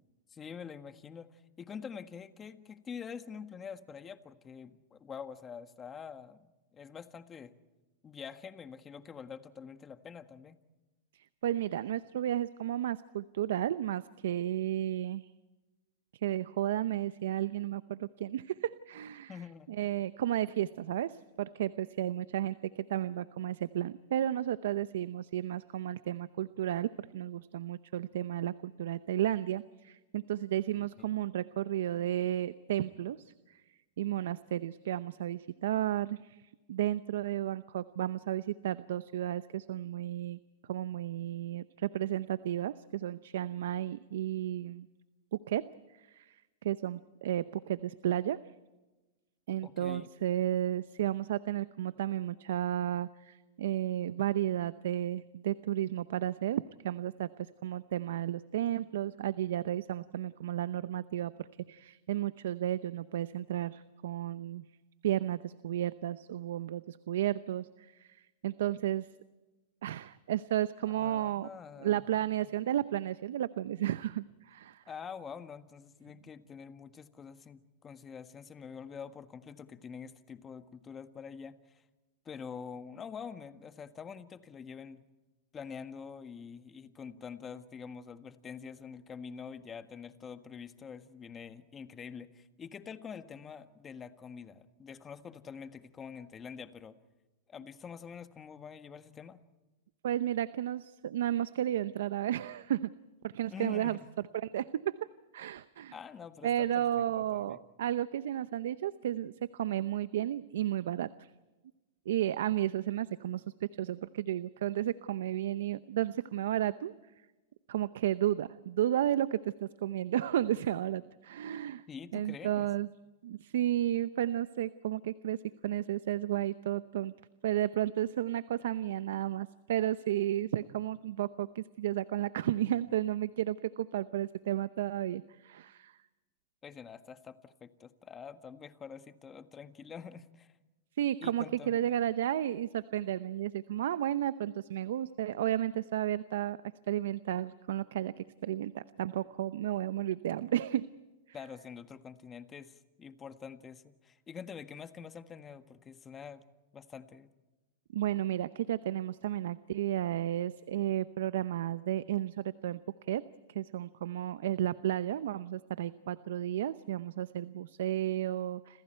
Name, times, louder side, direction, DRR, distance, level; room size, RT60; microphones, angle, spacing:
voice 1, 0.3-7.6 8.0-10.6 19.3-19.8 31.0-31.2 49.6-50.1 70.9-72.5 74.9-81.8 82.3-85.0 85.5-97.0 97.5-99.4 103.5-104.0 105.9-107.6 121.9-122.7 136.6-140.5 141.2-141.9 151.3-156.4 156.7-157.3, left 6 dB, 20° left, 9 dB, 1.6 m, -46 dB
voice 2, 11.1-15.3 16.2-19.4 19.7-33.6 34.0-36.4 36.7-40.4 40.7-44.9 45.3-45.7 46.1-46.4 46.6-48.4 49.5-64.6 65.0-68.1 68.4-69.1 69.8-71.5 71.8-74.8 100.0-102.9 103.2-104.0 104.3-105.0 105.3-105.9 106.4-111.1 112.1-116.9 117.7-121.8 122.1-122.9 123.2-127.1 127.4-135.9 141.0-146.6 146.9-150.9 157.9-162.8 163.1-168.8, right 12 dB, 80° right, 14 dB, 0.7 m, -33 dB
29.5 x 27.5 x 4.5 m, 1.1 s
hypercardioid pair, 135°, 0 cm